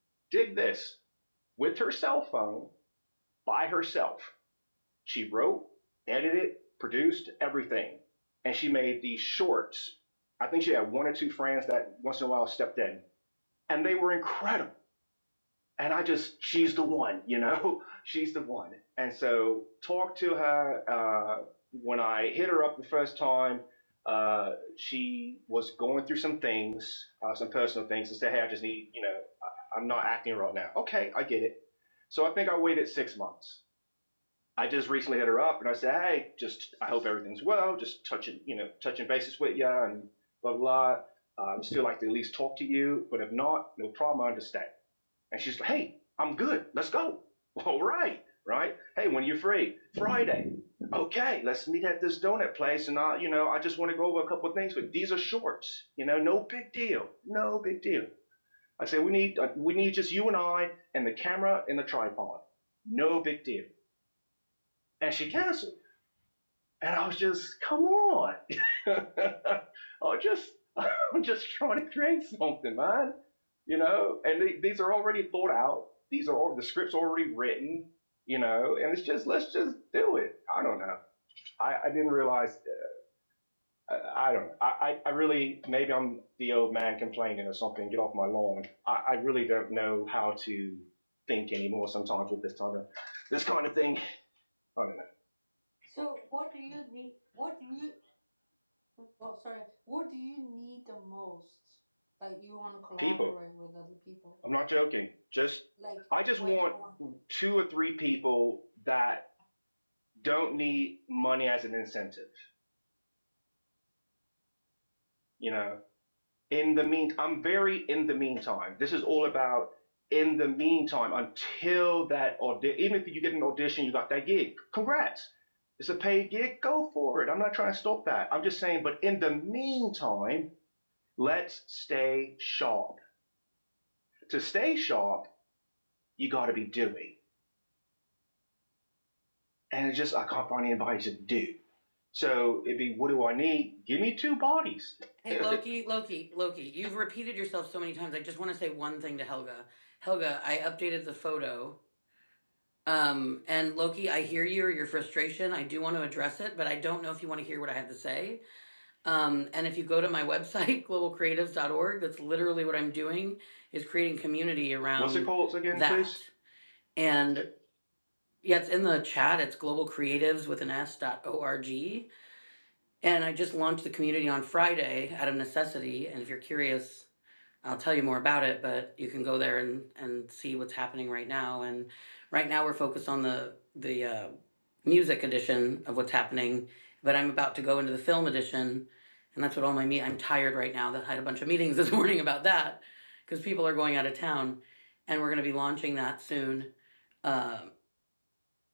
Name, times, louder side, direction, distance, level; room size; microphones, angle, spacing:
voice 1, 0.3-0.9 1.6-2.7 3.5-4.3 5.1-5.6 6.1-6.5 6.8-8.0 8.4-9.9 10.4-13.0 13.7-14.7 15.8-21.5 21.7-23.6 24.1-31.5 32.1-33.6 34.6-40.0 40.4-41.0 41.4-44.7 45.3-45.9 46.2-47.2 47.6-48.2 48.5-58.1 58.8-60.7 60.9-62.4 62.8-63.7 65.0-65.7 66.8-70.5 70.8-73.1 73.7-75.8 76.1-77.8 78.3-81.0 81.6-83.0 83.9-90.8 91.3-94.2 94.8-95.1 103.0-103.3 104.4-105.6 106.1-106.7 107.0-108.6 108.9-109.2 110.2-112.5 115.4-115.8 116.5-119.6 120.1-125.3 125.8-130.4 131.2-132.9 134.3-135.2 136.2-137.1 139.7-141.5 142.1-144.9 145.3-145.6 165.0-166.2, equal, 80° left, 0.9 m, -30 dB
voice 2, 95.8-97.1 97.4-97.9 99.2-101.8 102.2-104.3 105.8-106.0 106.4-106.9, equal, ahead, 0.4 m, -42 dB
voice 3, 145.2-149.6 150.0-151.7 152.9-165.3 165.7-166.1 166.6-167.5 168.4-172.6 173.0-177.0 177.6-184.4 184.8-188.8 189.4-194.6 195.1-196.7 197.2-197.7, equal, 85° right, 0.9 m, -31 dB
3.1 x 2.6 x 4.0 m
figure-of-eight pair, 180°, 0 cm